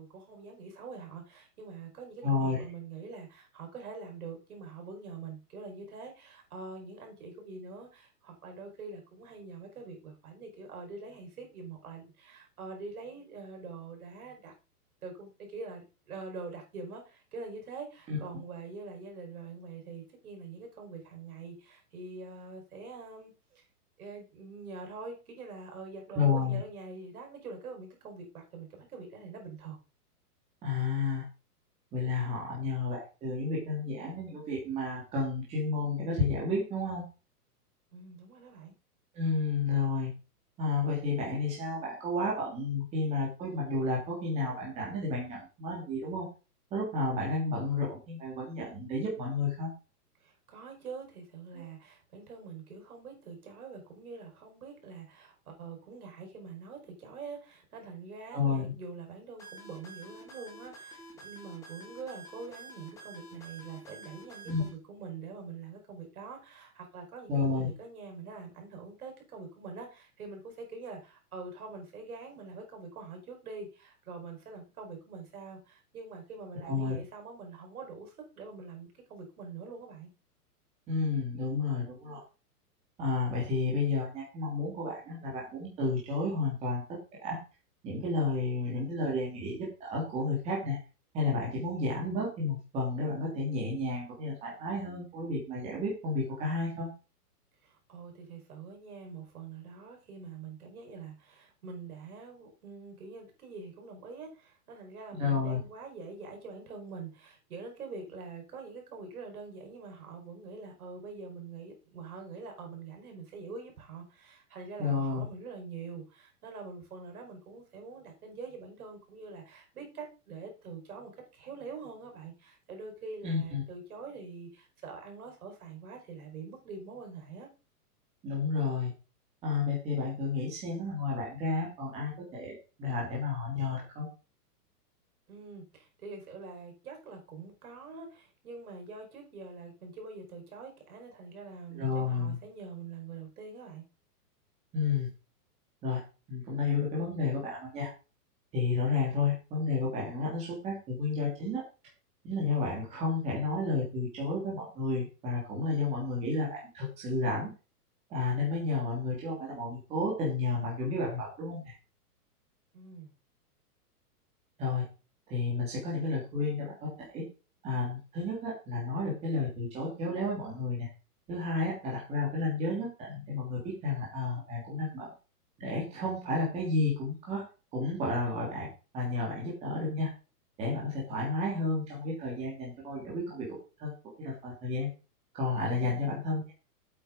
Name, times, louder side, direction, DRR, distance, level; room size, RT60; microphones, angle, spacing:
voice 1, 0.0-14.5 15.0-23.6 24.0-29.8 37.9-38.7 50.2-80.1 97.6-127.5 135.3-143.8 162.7-163.1, right 4 dB, 65° right, 3 dB, 5.2 m, -45 dB
voice 2, 2.2-2.6 18.1-18.2 26.1-26.6 30.6-31.2 31.9-37.0 39.1-40.1 40.6-46.3 46.7-49.7 51.5-51.6 58.3-58.7 64.4-64.6 67.3-67.7 76.6-76.9 80.9-82.2 83.0-86.8 87.2-87.4 87.8-90.8 91.1-96.9 105.1-105.6 114.8-115.2 123.2-123.6 128.2-128.9 129.4-134.1 141.7-142.4 144.7-145.1 145.8-146.0 146.3-147.9 148.5-151.6 152.2-157.5 158.1-161.7 164.6-164.8 165.3-166.9 167.1-167.2 167.6-170.9 171.3-175.1 175.6-177.4 177.7-180.1 180.6-183.9 184.2-184.9 185.3-186.5, left 3 dB, 15° right, -4 dB, 2.9 m, -31 dB
sound 1, 59.4-64.7, right 2 dB, 5° left, 1.8 m, -49 dB
8.4 x 7.1 x 5.1 m, 0.32 s
hypercardioid pair, 175°, 47 cm